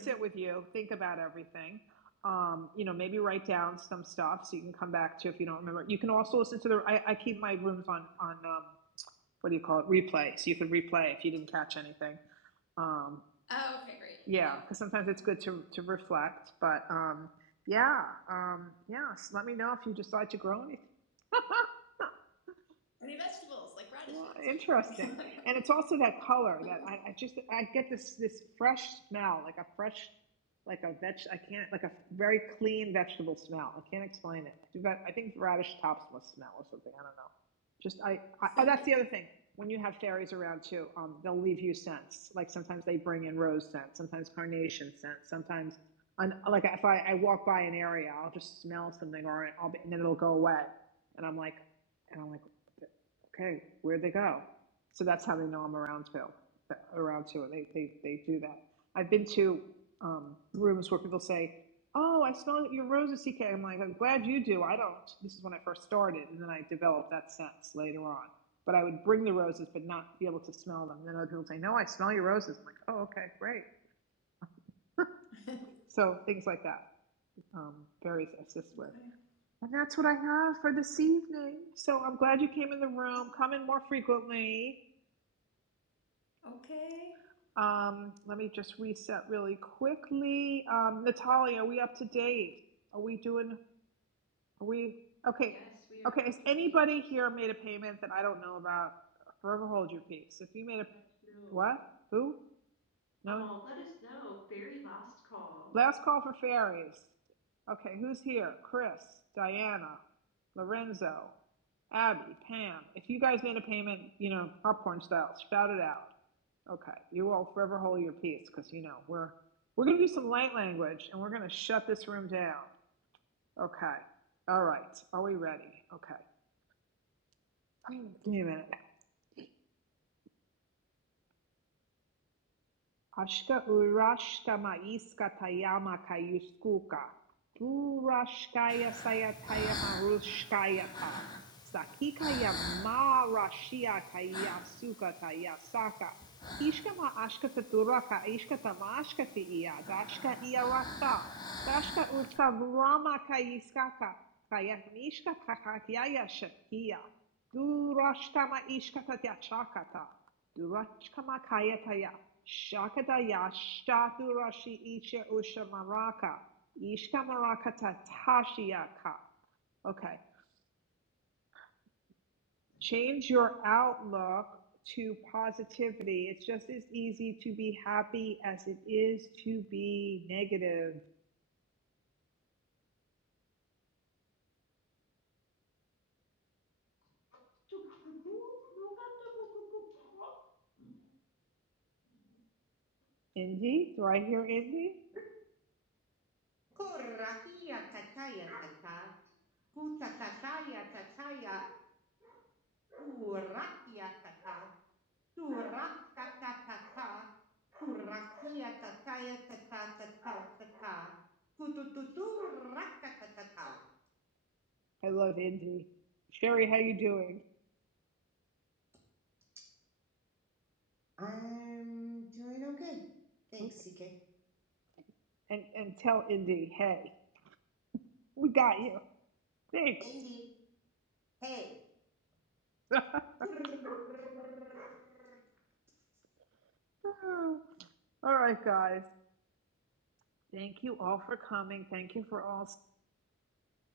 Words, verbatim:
sit with you, think about everything. Um, you know, maybe write down some stuff so you can come back to if you don't remember. You can also listen to the, I, I keep my rooms on, on um, what do you call it, replay. So you can replay if you didn't catch anything. Um, oh, okay, great. Yeah, because sometimes it's good to, to reflect. But um, yeah, um, yeah, so let me know if you decide to grow anything. Any vegetables, like radishes. Well, interesting. And it's also that color that I, I just, I get this, this fresh smell, like a fresh, like a veg, I can't, like a very clean vegetable smell. I can't explain it. I think radish tops must smell or something. I don't know. Just, I, I oh, that's the other thing. When you have fairies around too, um, they'll leave you scents. Like sometimes they bring in rose scent, sometimes carnation scent, sometimes, on, like if I, I walk by an area, I'll just smell something or I'll be, and then it'll go away. And I'm like, and I'm like, okay, where'd they go? So that's how they know I'm around too. Around too. They, they, they do that. I've been to, Um, rooms where people say, oh, I smell your roses, C K. I'm like, I'm glad you do. I don't. This is when I first started, and then I developed that sense later on. But I would bring the roses, but not be able to smell them. And then other people say, no, I smell your roses. I'm like, oh, okay, great. So things like that. Um, fairies assist with. And that's what I have for this evening. So I'm glad you came in the room. Come in more frequently. Okay. Um, let me just reset really quickly. Um, Natalia, are we up to date? Are we doing, are we, okay. Yes, we are. Okay, has anybody here made a payment that I don't know about? Forever hold your peace. If you made a, no. What? Who? No? Oh, let us know. Fairy last call. Last call for fairies. Okay, who's here? Chris, Diana, Lorenzo, Abby, Pam. If you guys made a payment, you know, popcorn style, shout it out. Okay, you all forever hold your peace because, you know, we're we're going to do some light language and we're going to shut this room down. Okay, all right. Are we ready? Okay. Give me a minute. Ashka urashka maiska tayama kayuskuka. Urashkaya sayataya marushkayata. Sakika yamarashia kayasuka tayasaka. Ishkama ashkata turaka, ishkata mashkata iya, dashka iya rata, dashka urtavrama kayiskaka, kayaknishka kakakyaya shakia, durashkama ishkata yachakata, durashkama kayataya, shakata yashturashi isha ushamaraka, ishkamarakata tashiaka. Okay. Change your outlook to positivity. It's just as easy to be happy as it is to be negative. Indy? Do I hear Indy? Kurahia tataya tata, kuta tataya tataya. Urakia tata, turaka tata, urakia tataya tata tata tata, kutututu raka tata. I love Indy. Sherry, how you doing? I'm doing okay. Thanks, C K. And and tell Indy, hey, we got you. Thanks. Indy, hey. All right, guys. Thank you all for coming. Thank you for all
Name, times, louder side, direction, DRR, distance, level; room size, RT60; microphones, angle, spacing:
voice 1, 0.0-1.8 2.2-8.6 9.4-12.2 12.8-13.2 14.3-16.3 16.6-17.3 17.7-20.8 21.3-21.7 22.0-22.1 24.1-25.1 25.5-28.3 28.6-29.5 29.8-30.1 30.7-36.6 36.9-37.3 37.8-39.2 39.6-45.8 46.2-50.7 51.2-51.5 52.1-52.4 53.3-54.4 55.0-56.3 56.7-58.6 58.9-59.6 60.0-61.5 61.9-68.3 68.7-72.6 72.9-73.6 75.0-75.1 76.0-76.8 77.5-78.3 78.8-78.9 79.6-84.7 87.6-92.5 92.9-93.6 94.6-94.9 95.2-95.5 96.0-98.9 99.4-100.9 101.5-101.8 102.1-102.3 103.2-103.5 105.7-106.9 107.7-109.0 109.3-110.0 110.6-111.3 111.9-112.8 113.1-116.1 116.7-119.3 119.8-122.7 123.6-124.0 124.5-124.8 125.1-126.2 127.8-128.8 129.4-129.5 133.1-137.1 137.6-141.2 141.7-146.1 146.6-151.2 151.7-154.1 154.5-157.1 157.5-160.1 160.6-162.1 162.5-166.4 166.8-169.2 169.8-170.2 171.6-171.7 172.8-174.4 174.9-181.0 193.4-195.0 215.0-215.8 216.3-217.4 223.6-223.7 225.5-227.1 228.4-229.0 229.7-230.0 232.9-233.2 237.0-237.6 238.2-239.0 240.5-242.8, right 7 dB, 85° right, 15 dB, 0.4 m, -33 dB
voice 2, 13.5-14.2 14.4-14.6 15.2-15.3 23.0-24.6 24.9-25.3 26.8-26.9 38.6-38.8 75.5-75.7 78.9-79.1 83.1-83.2 86.4-87.1, left 3 dB, 70° left, 5 dB, 2.0 m, -43 dB
voice 3, 95.4-96.1 96.6-96.8 100.9-101.7 103.3-105.7 172.7-172.9 187.7-190.3 190.8-191.0 192.3-192.4, left 1 dB, 85° left, -2 dB, 2.7 m, -47 dB
sound 1, 138.7-152.4, left 2 dB, 20° left, 1.4 m, -44 dB
voice 4, 196.7-199.1 199.7-201.7 202.2-202.4 202.9-204.7 205.4-205.9 206.2-207.2 207.7-211.1 211.6-213.8 221.2-223.0 223.5-224.1 230.0-230.5 231.4-231.7 233.4-235.4, right 1 dB, 15° right, -1 dB, 2.9 m, -44 dB
10.0 x 6.3 x 8.1 m, 0.69 s
head